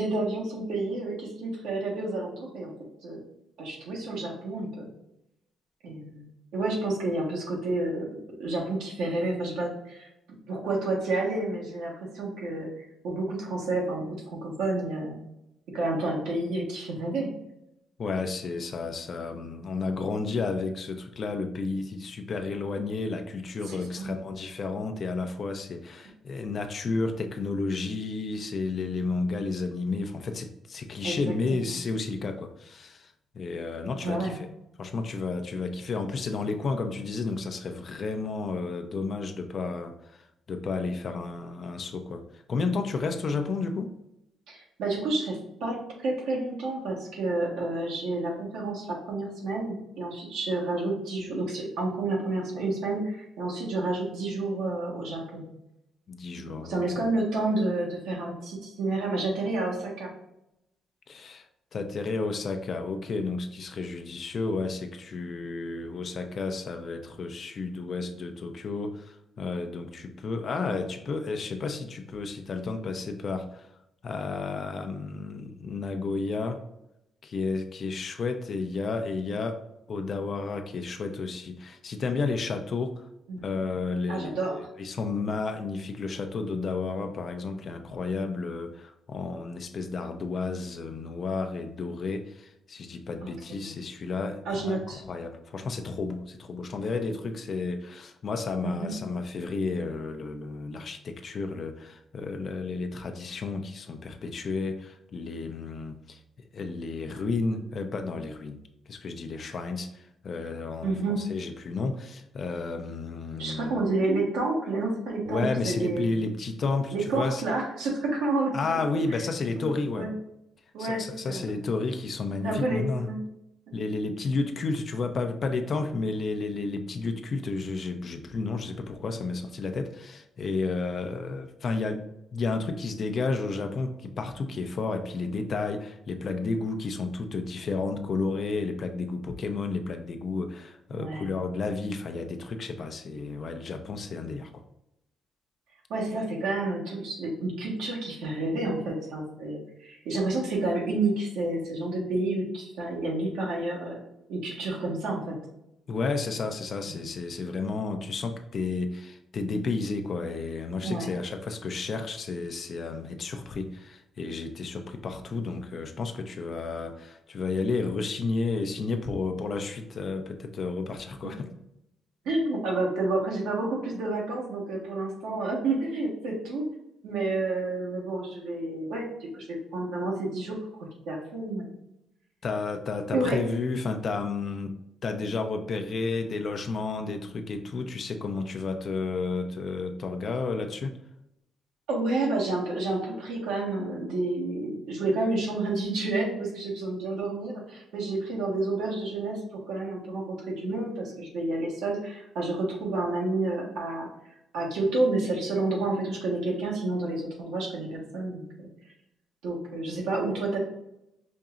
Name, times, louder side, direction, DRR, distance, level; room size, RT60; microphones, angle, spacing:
voice 1, 0.0-2.7 3.0-3.2 3.6-4.9 5.8-12.7 13.0-15.2 15.7-17.3 23.7-24.2 31.0-31.8 34.0-34.4 44.5-55.4 56.4-60.1 83.3-83.4 84.1-84.6 93.2-93.7 94.4-95.0 98.6-98.9 110.8-111.2 113.4-116.1 116.9-118.8 119.5-120.1 120.7-121.4 122.4-123.2 140.9-141.3 145.9-154.0 154.3-155.4 156.9-157.0 160.8-161.1 172.2-176.6 177.0-180.6 181.1-181.7 183.1-183.4 191.9-199.4 199.7-204.1 204.5-208.7 209.4-210.6, right 2 dB, 85° right, -2 dB, 1.3 m, -30 dB
voice 2, 18.0-34.4 34.8-40.0 40.5-42.2 42.5-43.9 56.1-57.0 61.1-61.4 61.7-73.7 74.0-76.6 77.2-83.0 83.4-106.2 106.5-108.6 108.9-113.8 115.3-117.4 118.5-120.1 120.8-123.1 123.7-132.1 132.3-144.6 155.9-171.5 182.4-184.7 185.0-190.9, left 3 dB, 55° left, 7 dB, 0.5 m, -32 dB
5.2 x 2.8 x 2.4 m, 0.85 s
cardioid pair, 75°, 0 cm